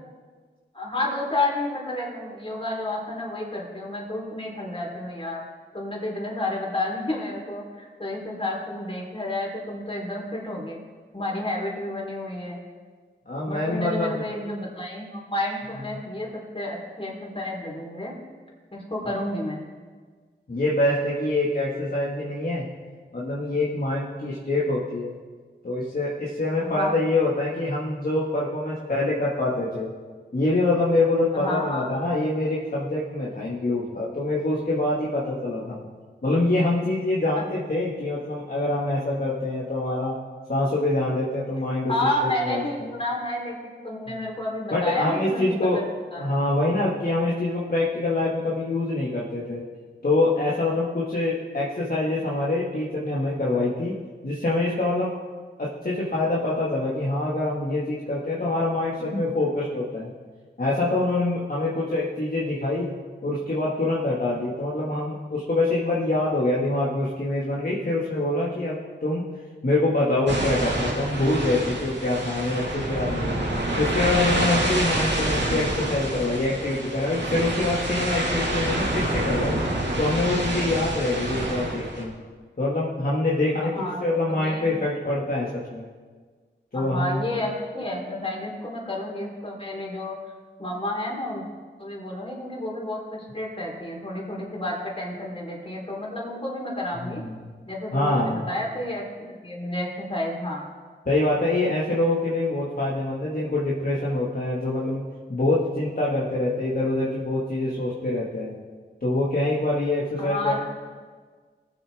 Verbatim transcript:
हाँ, दो चार दिन मतलब ऐसे योगा जो आसन है वही करती हूँ मैं, तो उसमें ही थक जाती हूँ यार। तुमने तो इतने सारे बता दिए मेरे को, तो इस हिसाब से तो देखा जाए तो तुम तो एकदम फिट हो गए, तुम्हारी हैबिट भी बनी हुई है। हाँ और मैं भी तुमने जो मेरे को मतलब। एक जो बताई माइंडफुलनेस, ये सबसे अच्छी एक्सरसाइज लगी मुझे, इसको हाँ, करूंगी मैं। ये बेस्ट है कि ये एक एक्सरसाइज भी नहीं है, मतलब ये एक माइंड की स्टेट होती है। तो इससे इससे हमें फायदा हाँ ये होता है कि हम जो परफॉर्मेंस पहले कर पाते थे, ये भी मतलब मेरे को जब पता हाँ चला हाँ था ना, ये मेरे एक सब्जेक्ट में था इंक्लूड था, तो मेरे को उसके बाद ही पता चला था। मतलब ये हम चीज ये जानते थे कि मतलब अगर हम ऐसा करते हैं तो हमारा सांसों पे ध्यान देते हैं तो माइंड उसी हाँ, स्टेट में मैंने भी रहता है। सुना है, लेकिन तुमने मेरे को अभी बट बताया ना, हम इस इससे चीज मुझे को, पता चला। हाँ वही ना, कि हम इस चीज को प्रैक्टिकल लाइफ में कभी यूज नहीं करते थे। तो ऐसा मतलब कुछ एक्सरसाइजेस हमारे टीचर ने हमें करवाई थी, जिससे हमें इसका मतलब अच्छे से फायदा पता चला कि हाँ अगर हम ये चीज करते हैं तो हमारा माइंड सच में फोकस्ड होता है। ऐसा तो उन्होंने हमें कुछ चीजें दिखाई और उसके बाद तुरंत हटा दी, तो मतलब हम उसको वैसे एक बार याद हो गया दिमाग में, उसकी इमेज बन गई, फिर उसने बोला कि अब तुम मेरे को बताओ क्या करना है, तो हम भूल गए थे कि वो क्या था, हमें अच्छे से याद नहीं है। उसके बाद हमने अच्छी माइंडफुलनेस की एक्सरसाइज करवाई, एक्टिविटी कराई, फिर उसके बाद सेम एक्टिविटी हमने फिर से करवाई, तो हमें वो चीज़ें याद रहेगी एक बार देखते हैं। तो मतलब हमने देखा नहीं कि हाँ इससे मतलब माइंड पे ये इफेक्ट पड़ता है सच में। तो हाँ, हम, ये अच्छी एक्सरसाइज, इसको मैं करूंगी। इसको मेरे जो मामा है ना उनको भी बोलूंगी, क्योंकि वो भी बहुत फ्रस्ट्रेट रहती है, थोड़ी थोड़ी सी बात पे टेंशन ले लेती है, तो मतलब उनको भी मैं कराऊंगी। हम्म, जैसे तुमने मुझे हाँ बताया, तो ये अच्छी लगी है मुझे एक्सरसाइज। हाँ सही बात है, ये ऐसे लोगों के लिए बहुत फायदेमंद है जिनको डिप्रेशन होता है, जो मतलब बहुत चिंता करते रहते हैं, इधर उधर की बहुत चीजें सोचते रहते हैं। तो वो क्या है, एक बार ये एक्सरसाइज हाँ कर,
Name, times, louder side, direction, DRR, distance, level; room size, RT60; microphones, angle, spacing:
voice 1, 0.7-5.4 5.7-10.8 11.1-12.6 13.5-18.1 18.7-19.6 26.6-27.0 31.3-31.9 37.4-37.5 41.9-45.5 45.7-45.8 46.1-46.2 83.6-84.7 86.7-90.2 90.6-91.4 91.8-97.2 97.7-99.0 99.4-100.6 110.2-110.6, left 1 dB, 30° left, -3 dB, 4.2 m, -30 dB
voice 2, 13.3-14.3 20.5-22.6 23.1-25.1 25.6-29.9 30.3-35.8 36.2-40.1 40.5-41.9 42.2-42.7 44.7-45.8 46.2-49.6 50.0-53.9 54.2-55.1 55.6-60.1 60.6-62.9 63.2-69.3 69.6-73.4 73.8-79.6 80.0-82.1 82.6-85.9 86.7-87.2 97.1-97.5 97.9-98.5 101.1-105.0 105.3-108.5 109.0-110.6, left 2 dB, 50° left, -6 dB, 2.1 m, -25 dB
sound 1, 70.3-82.0, right 1 dB, 65° right, 2.2 m, -27 dB
19.0 x 7.9 x 3.7 m, 1.5 s
cardioid pair, 50°, 20 cm